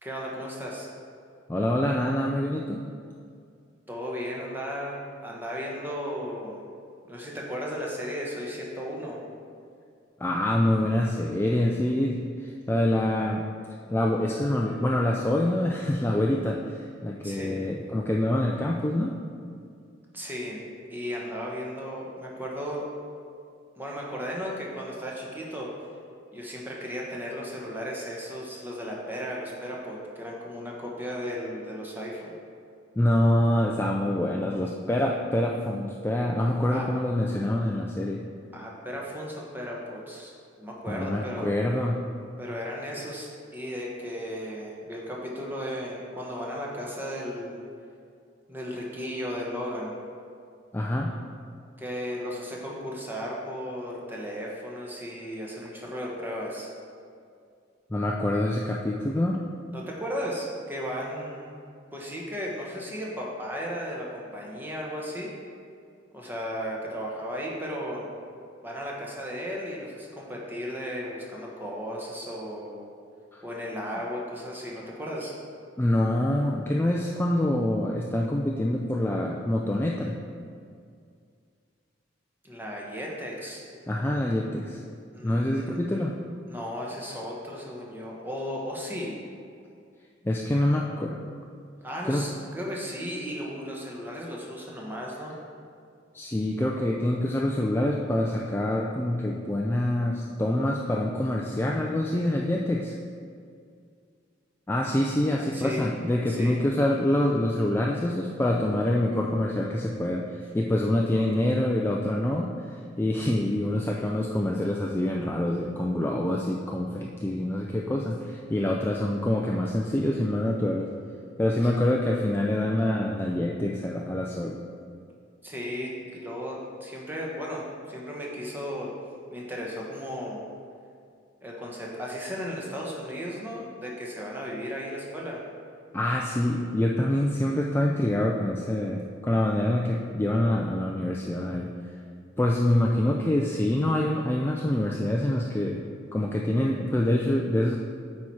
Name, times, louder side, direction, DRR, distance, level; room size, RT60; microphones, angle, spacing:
voice 1, 0.0-0.9 3.9-5.0 5.2-6.6 7.1-9.2 17.2-17.6 20.1-20.6 20.9-22.9 23.8-25.7 26.3-32.3 36.7-36.9 38.5-41.5 42.4-47.6 48.5-49.9 51.8-56.7 59.7-61.5 61.9-65.3 66.1-68.1 68.6-72.9 73.4-75.3 82.4-83.6 85.1-85.8 86.5-89.1 91.8-95.3 105.3-105.9 106.3-106.6 121.6-121.7 125.4-128.9 129.3-130.4 131.4-135.4, equal, 10° right, -3 dB, 1.1 m, -35 dB
voice 2, 1.5-2.8 10.2-13.5 13.9-19.2 33.0-38.2 40.9-42.0 50.7-51.1 57.9-59.4 75.8-80.2 83.9-84.8 85.2-86.2 90.2-91.2 92.0-92.3 96.1-102.9 104.7-112.5 113.0-120.9 121.4-124.6 135.9-141.7 142.4-145.8 146.1-147.8, left 1 dB, 10° left, -1 dB, 0.3 m, -26 dB
8.7 x 4.2 x 4.7 m, 2.3 s
head